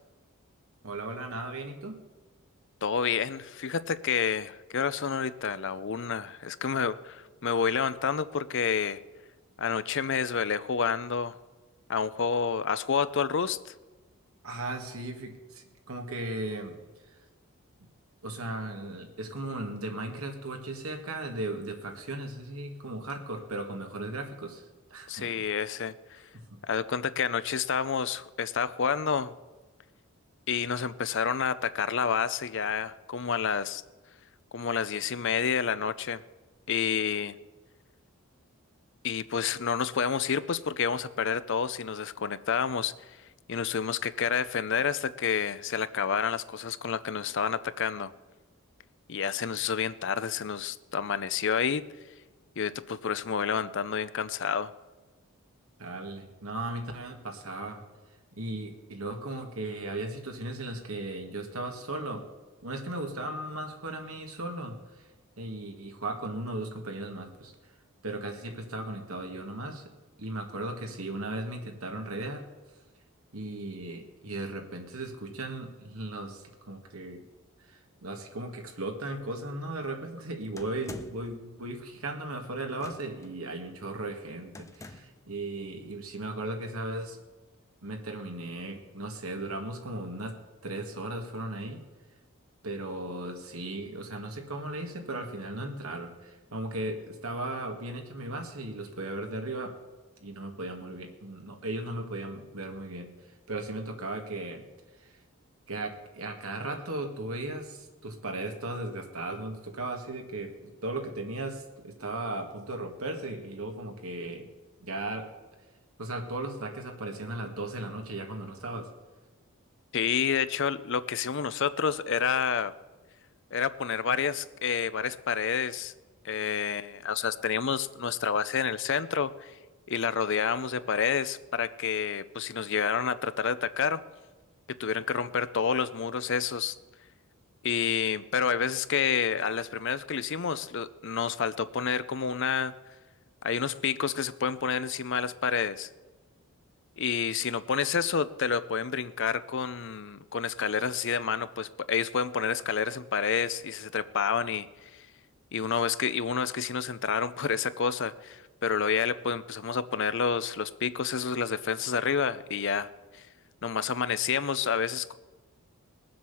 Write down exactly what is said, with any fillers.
Hola, hola, nada bien, ¿y tú? Todo bien. Fíjate que, ¿qué horas son ahorita? La una. Es que me, me voy levantando porque anoche me desvelé jugando a un juego. ¿Has jugado tú al Rust? Ah, sí, fi- sí, como que, o sea, es como de Minecraft U H C acá, de, de facciones, así como hardcore, pero con mejores gráficos. Sí, ese. Haz de cuenta que anoche estábamos, estaba jugando y nos empezaron a atacar la base ya como a las, como a las diez y media de la noche. Y, y pues no nos podíamos ir pues porque íbamos a perder todos si nos desconectábamos. Y nos tuvimos que quedar a defender hasta que se le acabaran las cosas con las que nos estaban atacando. Y ya se nos hizo bien tarde, se nos amaneció ahí. Y ahorita pues por eso me voy levantando bien cansado. Dale. No, a mí también me pasaba. Y, y luego como que había situaciones en las que yo estaba solo. Una vez que me gustaba más jugar a mí solo. Y, y jugaba con uno o dos compañeros más, pues. Pero casi siempre estaba conectado yo nomás. Y me acuerdo que sí, una vez me intentaron raidear. Y, y de repente se escuchan los, como que, así como que explotan cosas, ¿no? De repente, y voy, voy, voy fijándome afuera de la base y hay un chorro de gente. Y, y sí me acuerdo que esa vez me terminé, no sé, duramos como unas tres horas fueron ahí. Pero sí, o sea, no sé cómo le hice, pero al final no entraron. Como que estaba bien hecha mi base y los podía ver de arriba y no me podían muy bien. No, ellos no me podían ver muy bien. Pero sí me tocaba que, que a, a cada rato tú veías tus paredes todas desgastadas, ¿no? Te tocaba así de que todo lo que tenías estaba a punto de romperse y luego como que ya, o sea, todos los ataques aparecían a las doce de la noche ya cuando no estabas. Sí, de hecho lo que hicimos nosotros era, era poner varias, eh, varias paredes. Eh, o sea, teníamos nuestra base en el centro y la rodeábamos de paredes para que pues si nos llegaron a tratar de atacar, que tuvieran que romper todos los muros esos. Y, pero hay veces que a las primeras que lo hicimos lo- nos faltó poner como una, hay unos picos que se pueden poner encima de las paredes. Y si no pones eso, te lo pueden brincar con, con escaleras así de mano, pues pu- ellos pueden poner escaleras en paredes y se trepaban y, y una vez que, y una vez que sí nos entraron por esa cosa, pero luego ya le pues, empezamos a poner los, los picos, esos, las defensas arriba y ya nomás amanecíamos a veces.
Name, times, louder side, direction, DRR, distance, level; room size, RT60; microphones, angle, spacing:
voice 1, 0.8-2.0 14.4-16.8 18.2-25.5 26.3-26.6 55.8-57.8 58.4-62.3 62.6-65.1 65.4-67.5 68.0-69.9 70.2-72.4 73.3-77.3 77.7-87.2 87.8-90.3 90.6-91.8 92.6-99.7 100.2-103.1 103.5-104.6 105.0-105.1 105.7-114.5 114.8-115.3 116.0-118.9, right 2 dB, 75° right, 4 dB, 2.0 m, -36 dB
voice 2, 2.8-9.0 9.6-11.4 11.9-13.7 25.1-26.2 26.7-29.3 30.5-33.8 34.5-36.2 36.7-37.3 39.0-42.9 43.5-48.1 49.1-51.8 52.6-54.7 119.9-122.7 123.5-125.9 126.2-129.5 129.9-134.0 134.8-136.7 137.6-142.7 143.4-145.9 147.0-154.7 155.5-162.9 163.6-165.1, left 6 dB, 55° left, 15 dB, 0.6 m, -29 dB
sound 1, 80.6-81.4 82.7-83.3 84.5-85.2, left 1 dB, 15° left, 0.7 m, -45 dB
19.5 x 7.8 x 7.0 m, 1.2 s
head